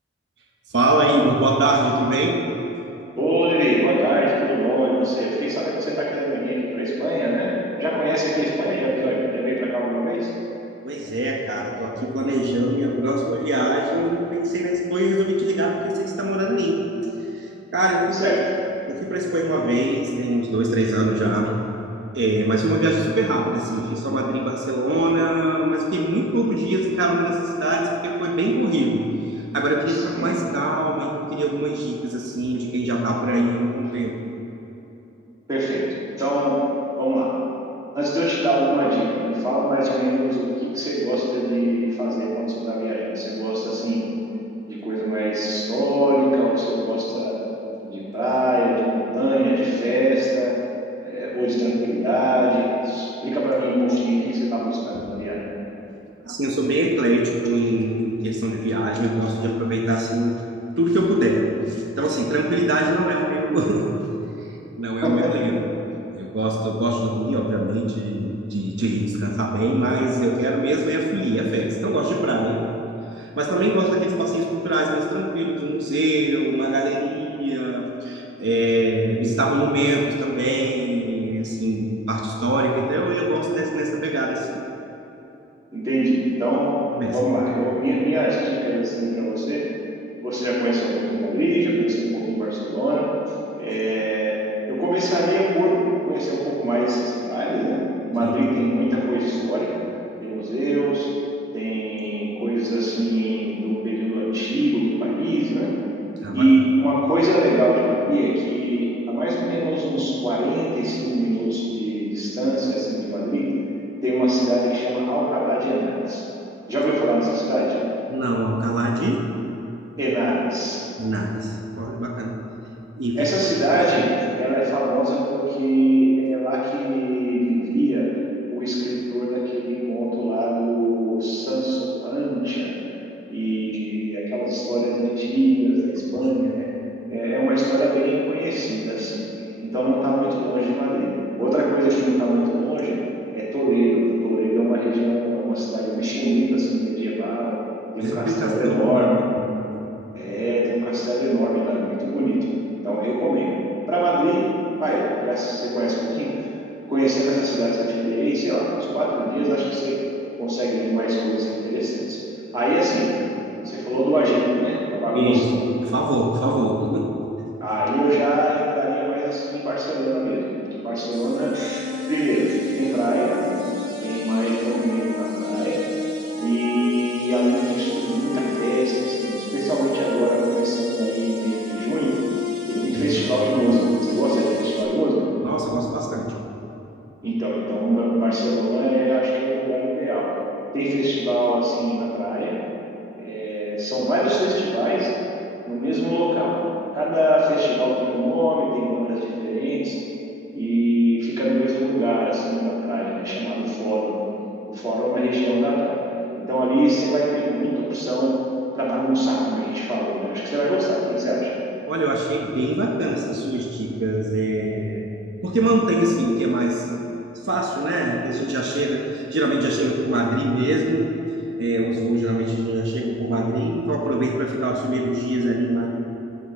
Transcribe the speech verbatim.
Fala, Igor. Boa tarde, tudo bem? Oi, boa tarde, tudo bom? E você? Fiquei sabendo que você está querendo vir aqui para a Espanha, né? Já conhece aqui a Espanha? Já, já, já veio para cá alguma vez? Pois é, cara. Tô aqui planejando minha próxima viagem e pensei na Espanha e resolvi te ligar porque eu sei que você está morando aí. Cara, eu fui para Certo. eu fui para Espanha uma vez, tem uns dois, três anos já. É, mas foi uma viagem super rápida, assim. Fiz só Madrid e Barcelona, mas fiquei muito poucos dias em cada uma dessas cidades porque foi bem corrido. Agora eu queria ficar com mais calma, então eu queria algumas dicas, assim, de quem já tá por aí há algum tempo. Perfeito. Então, vamos lá. Antes de eu te dar alguma dica, me fala mais ou menos o que que você gosta de fazer quando você está viajando. Você gosta, assim, de coisa mais histórica, ou você gosta de praia, de montanha, de festa, eh, ou de tranquilidade? Explica para mim um pouquinho o que você está buscando na viagem. Assim, eu sou bem eclético em questão de viagem, eu gosto de aproveitar assim tudo que eu puder. Então, assim, tranquilidade não é o meu, não é o meu lema. Eu gosto, eu gosto de dormir, obviamente, de, de descansar bem, mas eu quero mesmo é a folia, a festa. Então, eu gosto de praia, mas também gosto daqueles passeios culturais mais tranquilos, um museu, uma galeria, é, visitar monumentos também, assim, parte histórica. Então, eu gosto dessa, dessa pegada, assim. Entendi. Então, vamos lá. Eu, minha, minhas dicas assim, para você. Você já conhece um pouquinho Madrid, já conhece um pouquinho Barcelona. É, eu começaria por conhecer um pouco mais essa cidade, né? Madrid tem muita coisa histórica, tem museus, tem coisas assim do período antigo do país, né? Ah, E bacana. uma coisa legal de Madrid é que a mais ou menos uns quarenta e cinco minutos de distância assim, de Madrid, tem uma cidade que chama Alcalá de Henares. Já ouviu falar nessa cidade? Não, Alcalá de Henares. Henares. Ó, bacana. E Essa cidade, ela é famosa porque é lá que vivia o escritor daquele conto lá do Sanso Pancha e aquelas histórias antigas da Espanha, né? É é uma história bem conhecida, assim. Então não está muito longe de Madrid. Outra coisa que não está muito longe é Toledo. Toledo é uma região, é uma cidade bem bonita, assim, medieval, tem um sempre castelo castelo enorme. bom. É, tem um castelo enorme lá, muito bonito. Então, eu recomendo. Para Madrid, vai, já se você conhece um pouquinho, conhecendo essa cidade que eu te falei, sei lá, uns quatro dias, acho que você consegue ver mais coisas interessantes. Aí, assim, você falou do agente, né? Da bagunça. Isso, por favor, por favor. Aí eu já entraria mais assim em Barcelona mesmo. Porque Barcelona, primeiro, tem praia, tem mais movimento na praia, e além disso, tem muita festa, assim, especialmente agora, começando aí em mês de junho, tem muito festival de música. Você gosta de festival de música? Nossa, eu gosto bastante. Então, então Barcelona é, acho que é o lugar ideal. Tem festival assim na praia, é, são vários festivais no mesmo local. Cada festival tem um nome, tem bandas diferentes e fica no mesmo lugar assim na praia, né, chamado Fórum. O Fórum é uma região da praia. Então ali você vai ter muita opção para bagunçar, como a gente falou, né? Acho que você vai gostar, o que você acha? Olha, eu achei bem bacana essas suas dicas. É... Porque mantém assim, que é mais fácil, né? A gente já chega, geralmente já chega por Madrid mesmo. É, os voos geralmente já chegam por Madrid, então aproveito para ficar os primeiros dias ali em Madrid.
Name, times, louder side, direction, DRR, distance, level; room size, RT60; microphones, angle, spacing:
voice 1, 0.7-2.4 10.8-16.8 17.7-18.3 18.9-21.5 22.1-29.1 29.5-34.1 56.2-60.4 60.8-63.9 64.8-65.6 66.1-72.6 73.2-84.6 86.9-87.1 98.2-98.3 106.2-106.5 118.1-119.2 121.0-122.4 123.0-123.3 148.0-149.1 165.1-165.5 165.8-167.1 182.9-183.1 185.4-186.3 211.9-215.1 215.4-216.8 217.5-221.1 221.6-226.0, right 1 dB, 85° right, 0 dB, 1.0 m, -23 dB
voice 2, 3.2-7.5 7.8-10.3 18.1-18.4 29.9-30.3 35.5-35.9 36.2-36.6 37.0-37.3 37.9-44.0 44.7-47.4 47.8-50.6 51.0-55.4 65.0-65.3 85.7-86.8 87.1-89.6 90.2-93.1 93.6-97.8 98.1-99.8 100.2-101.1 101.5-105.7 106.3-113.5 114.0-116.2 116.7-117.7 120.0-120.9 123.2-124.1 124.4-128.1 128.5-132.7 133.3-136.7 137.1-139.2 139.6-141.1 141.4-143.0 143.3-147.6 147.9-149.2 150.1-152.5 152.8-153.6 153.9-154.5 154.8-156.4 156.9-160.0 160.4-162.2 162.5-163.1 163.6-165.4 167.6-173.6 174.0-175.8 176.4-182.2 182.7-185.2 187.2-190.3 190.7-192.6 193.1-195.1 195.7-196.6 196.9-200.0 200.5-204.2 204.7-206.0 206.4-208.4 208.7-211.5, right 1 dB, 20° right, -7 dB, 2.6 m, -22 dB
sound 1, 171.1-184.8, left 3 dB, 55° right, 2.9 m, -31 dB
13.0 x 5.4 x 7.3 m, 3.0 s
head